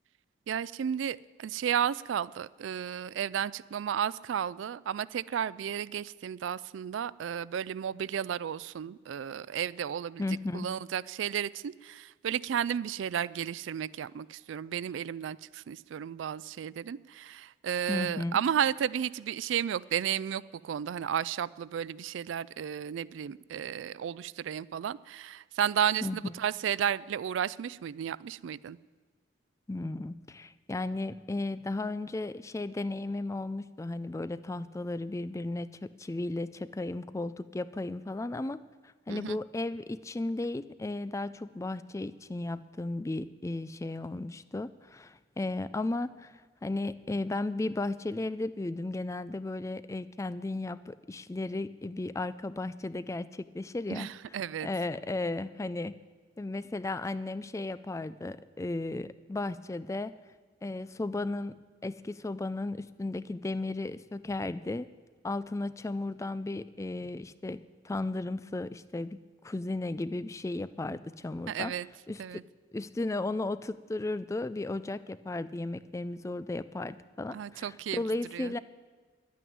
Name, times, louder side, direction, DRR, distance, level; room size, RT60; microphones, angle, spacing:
voice 1, 0.5-10.2 10.5-28.8 39.1-39.4 53.9-54.7 71.5-71.9 72.2-72.4 77.3-78.0 78.3-78.5, right 9 dB, 80° right, 20 dB, 0.3 m, -33 dB
voice 2, 10.2-10.7 17.9-18.4 26.0-26.3 29.7-38.6 39.1-56.0 56.4-60.1 60.6-64.9 65.2-67.6 67.8-69.2 69.4-71.7 72.1-72.4 72.7-78.6, left 2 dB, 15° left, 15 dB, 0.3 m, -35 dB
11.0 x 9.3 x 9.4 m, 1.4 s
head